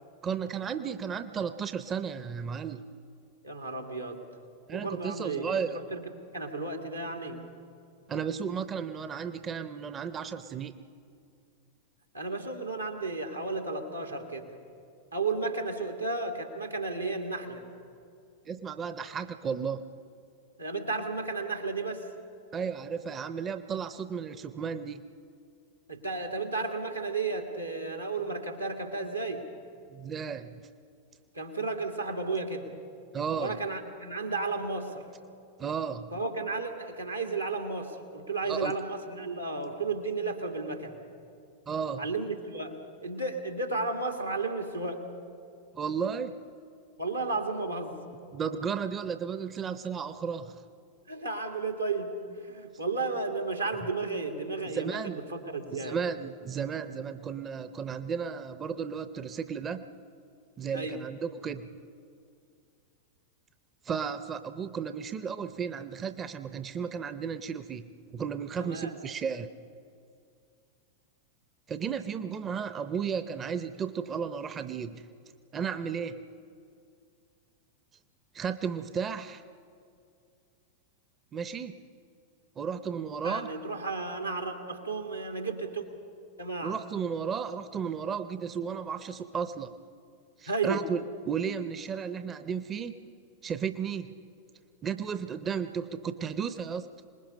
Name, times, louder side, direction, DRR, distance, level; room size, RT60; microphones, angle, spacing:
voice 1, 0.2-2.8 4.7-5.8 8.1-10.8 18.4-19.8 22.5-25.0 29.9-30.6 33.1-33.6 35.6-36.1 38.5-38.8 41.7-42.1 45.7-46.4 48.3-50.6 54.7-55.2 55.7-59.9 60.6-61.7 63.8-69.5 71.7-75.1 75.5-76.2 78.3-79.4 81.3-81.8 82.6-83.5 86.6-89.8 90.4-92.9 93.4-94.1 94.8-96.9, right 6 dB, 25° right, 11 dB, 0.7 m, -34 dB
voice 2, 3.4-4.2 4.7-6.0 6.3-7.4 12.1-14.5 15.1-17.7 20.6-22.1 25.9-29.5 31.3-32.7 33.4-35.1 36.1-41.0 42.0-45.0 47.0-48.0 51.1-56.0 60.7-61.0 68.6-68.9 83.2-85.8 86.4-86.7 90.5-90.8, right 3 dB, 90° right, 2 dB, 2.2 m, -33 dB
26.5 x 20.0 x 5.4 m, 2.4 s
figure-of-eight pair, 90°, 0 cm